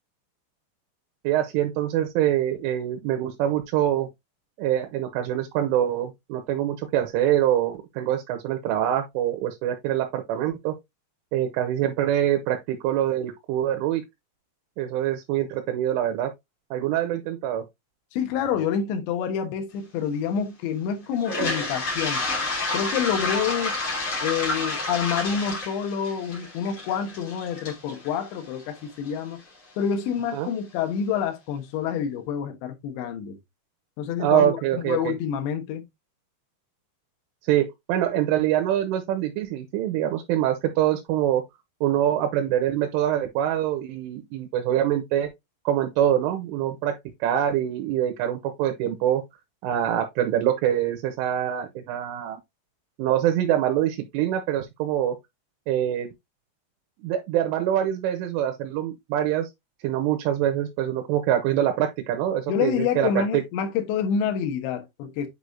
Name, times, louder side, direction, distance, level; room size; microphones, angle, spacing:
voice 1, 1.3-4.1 4.6-10.8 11.3-14.0 14.8-16.3 16.7-17.7 30.3-30.5 34.2-35.2 37.5-41.4 41.8-45.3 45.7-49.2 49.6-52.4 53.0-55.2 55.7-56.1 57.0-59.5 59.8-63.4, right 11 dB, 90° right, 3.5 m, -24 dB
voice 2, 18.1-22.2 22.7-23.8 24.2-29.4 29.8-33.4 34.0-35.9 62.5-65.3, left 7 dB, 70° left, 3.3 m, -27 dB
Toilet flush, 21.2-29.1, left 2 dB, 30° left, 3.0 m, -29 dB
8.8 x 5.0 x 2.7 m
omnidirectional pair, 5.7 m